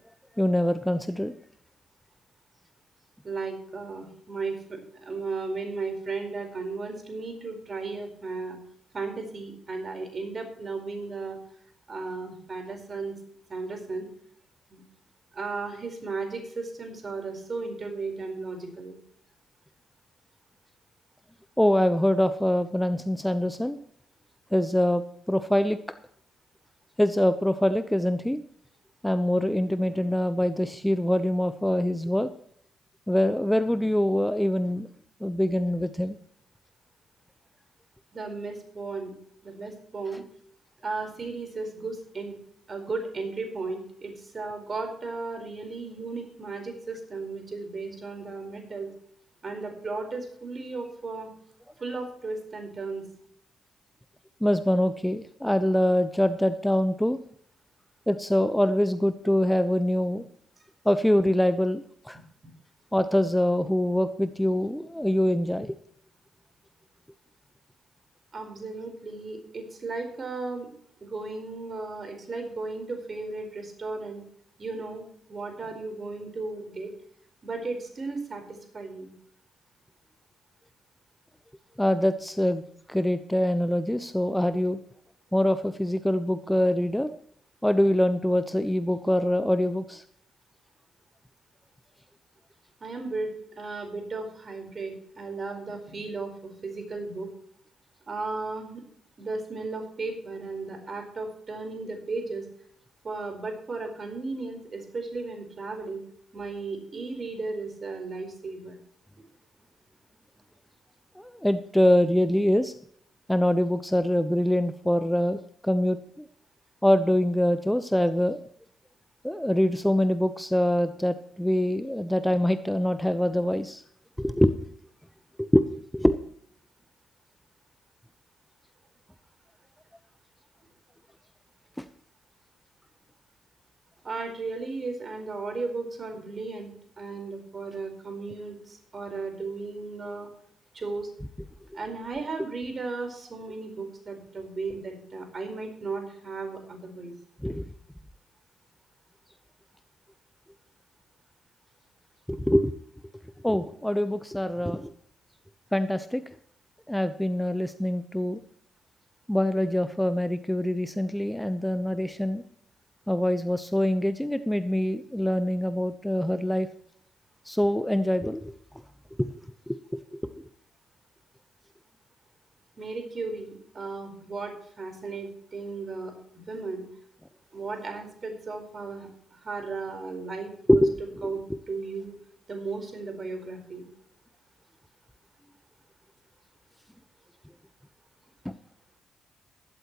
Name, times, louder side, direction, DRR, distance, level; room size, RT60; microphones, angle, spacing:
voice 1, 0.4-1.3 21.6-23.8 24.5-25.8 27.0-28.4 29.0-32.3 33.1-34.9 35.2-36.2 54.4-57.2 58.1-60.2 60.8-62.2 62.9-65.8 81.8-82.6 82.9-84.8 85.3-87.1 87.6-90.0 111.2-112.7 113.3-116.3 116.8-118.4 119.2-123.8 124.2-124.6 125.4-126.2 131.8-131.9 147.4-147.7 152.3-152.8 153.4-154.9 155.7-156.2 156.9-158.4 159.3-162.4 163.1-166.7 167.4-168.5 169.2-169.3 169.7-170.4 180.7-181.6 188.4-188.5, left 1 dB, 5° left, 11 dB, 0.9 m, -24 dB
voice 2, 3.2-8.6 8.9-11.4 11.9-13.1 13.5-14.1 14.7-14.8 15.3-19.0 38.1-39.1 39.4-40.2 40.8-42.3 42.7-48.9 49.4-51.3 51.8-53.0 68.3-70.7 71.0-74.2 74.6-76.9 77.4-79.1 92.8-97.3 98.1-98.8 99.2-102.5 103.0-106.0 106.3-108.8 134.0-140.3 140.7-141.1 141.7-147.1 172.8-176.9 177.5-180.8 181.2-182.2 182.5-183.9, right 3 dB, 40° right, 5 dB, 4.5 m, -35 dB
16.0 x 12.5 x 3.1 m, 0.63 s
hypercardioid pair, 40°, 0 cm